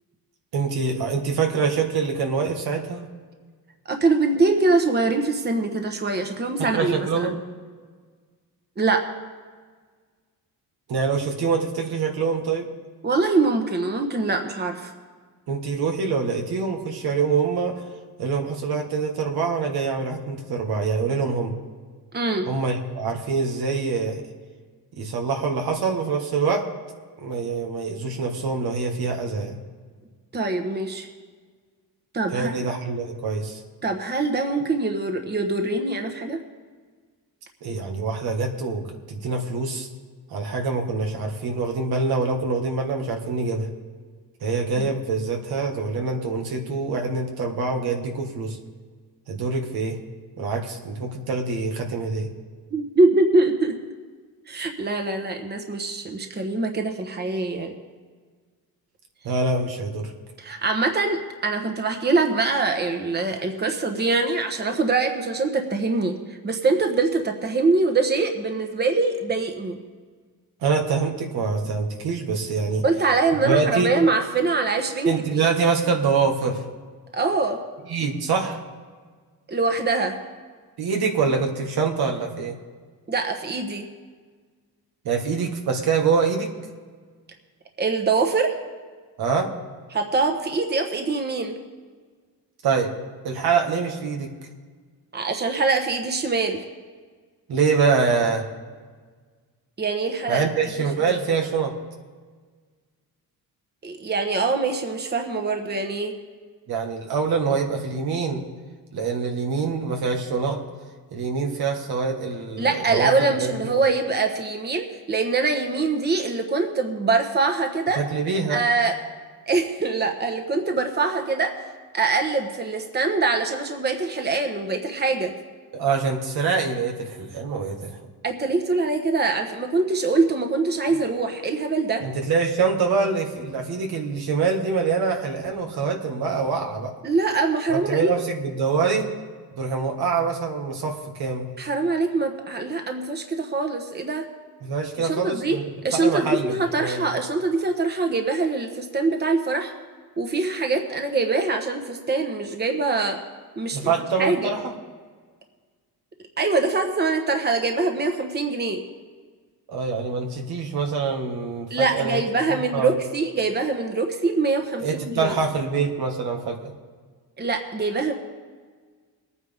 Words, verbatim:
انت انت فاكره شكل اللي كان واقف ساعتها؟ آه، كانوا بنتين كده صغيرين في السن كده شوية، شكلهم فاكره ثانوي مثلا. شكلهم؟ لا. يعني لو شفتيهم هتفتكري شكلهم طيب؟ والله ممكن وممكن لا، مش عارفة. انت روحي لو لقيتيهم خشي عليهم وهم، قول لهم حصل واحد اتنين تلاته اربعه وانا جاي اعمل واحد اتنين تلاته اربعه، يعني قولي لهم هم. امم. هم يبقوا عارفين ازاي يصلحوا اللي حصل، وفي نفس الوقت ما ي- ما يأذوش نفسهم لو هي فيها أذى يعني. طيب ماشي. طب ه... يعني ده حل كويس. طب هل ده ممكن يضر يضرني انا في حاجة؟ إيه يعني واحدة جت وتدينا فلوس على حاجة ما كناش عارفين واخدين بالنا، ولو كنا واخدين بالنا مش عارفين نجيبها، فهي جاية بذاتها تقول لنا انتوا نسيتوا واحد اتنين تلاتة أربعة وجاية اديكوا فلوس، هتدورك في ايه؟ بالعكس انت ممكن تاخدي خاتم هدية. لا لا لا، الناس مش مش كريمة كده في الحياة يعني. لا لا مش هيضرك. عامة، أنا كنت بحكي لك بقى ال- القصة دي يعني عشان أخد رأيك، مش عشان تتهمني، بس أنت فضلت تتهمني وده شيء بالنسبة لي ضايقني. انا اتهمتك ما اتهمتكيش بس يعني. قلت عليا إن أنا حرامية دلوقتي معفنة على عشرين انت جنيه دلوقتي ماسكة الضوافر اه. ايد صح؟ لوحدها. في ايدك ولا كنت في شنطة ولا في ايه؟ دقة في إيدي. يعني في ايدك ماسكاها جوه ايدك؟ الضوافر. ها؟ حطها في إيدي، أه في إيدي يمين. طيب الحلق ليه مش في ايدك؟ عشان الحلقة في إيدي الشمال. ليه بقى؟ يعني إيه الحلقة في عند إيدي الشمال الشمال؟ فيها شنط. يعني اه ماشي، مش فاهمة برضو يعني ايه. يعني الاولى ان هو يبقى في اليمين، لان اليمين ما فيهاش شنط، اليمين فيها السواد لا، الضوافر الاولى اللي مش ان هي هو يبقى في يمين، لان انا يمين دي اللي كنت برفعها كده. تاكلي بيها. آه. لا، اللي كنت برفعها كده اقلب في الستاند علشان اشوف بقيه الحلقان وبقيه الحاجه. اه عشان تسرقي بقية الحلقان وبقية الحلقان. انت ليه بتقول عليا كده؟ عارفة ما كنتش قلت وما كنتش عايزه اروح، ايه الهبل ده؟ انت تلاقي الشنطة بقى اللي في اللي في ايدك الشمال دي مليانة حلقان وخواتم بقى واقعة بقى، لا، ما حرام هتلاقي عليك. نفسك بتدوري تروحي موقعة مثلا صف كامل. حرام عليك، ما بقى... لا، ما فيهاش كده خالص، ايه ده؟ ما فيهاش كده الشنطة خالص، انت دي بتفتحي الشنطة دي محل فيها في طرحة الموضوع. الشنطة دي فيها طرحة جايباها للفستان بتاع الفرح، وفيها حاجات أنا جايباها عشان الفستان، مش جايبة. مش دفعت مش تمن حاجة. الطرحة؟ أيوة، دفعت ثمن الطرحة، جايباها بمية وخمسين جنيه. اه يعني ما نسيتيش مثلا لا، فجأة لقيت جايباها من الطرحة، روكسي جايباها من روكسي بمية لقيت وخمسين جنيه. الطرحة في البيت مثلا فجأة؟ لا، جايباها.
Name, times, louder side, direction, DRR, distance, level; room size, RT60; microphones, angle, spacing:
voice 1, 0.5-3.1 6.6-7.4 10.9-12.7 15.5-17.7 18.2-21.5 22.5-24.2 25.0-26.6 27.2-29.6 32.3-33.6 37.6-38.8 39.1-39.9 40.3-43.7 44.4-48.6 49.3-50.0 50.4-52.3 59.2-60.1 70.6-72.8 73.4-73.9 75.1-76.6 77.9-78.6 80.8-82.6 85.1-86.5 89.2-89.5 92.6-92.9 93.2-94.3 97.5-98.4 100.3-101.7 106.7-108.4 108.9-110.6 111.1-113.1 113.4-113.5 118.0-118.6 125.7-127.9 132.0-136.9 137.7-139.1 139.6-141.5 144.6-145.6 145.9-147.0 153.7-154.6 159.7-162.2 162.7-162.9 164.8-166.7, right 5 dB, 85° right, 2 dB, 2.0 m, -25 dB
voice 2, 3.8-7.4 8.8-9.1 13.0-14.9 22.1-22.5 30.3-31.1 32.1-32.6 33.8-36.4 44.8-44.9 52.7-53.8 54.5-57.7 60.4-69.8 72.8-75.4 77.1-77.6 79.5-80.1 83.1-83.9 87.8-88.6 89.9-91.5 95.1-96.6 99.8-100.4 101.0-101.2 103.8-106.1 112.6-118.0 118.5-119.0 119.5-121.5 121.9-125.3 128.2-132.0 137.0-138.1 141.6-144.2 145.0-145.6 145.8-149.7 150.2-153.2 153.6-154.5 156.4-158.8 161.7-165.3 167.4-168.1, right 3 dB, 25° right, 4 dB, 1.3 m, -23 dB
22.0 x 9.5 x 3.6 m, 1.5 s
cardioid pair, 120°, 37 cm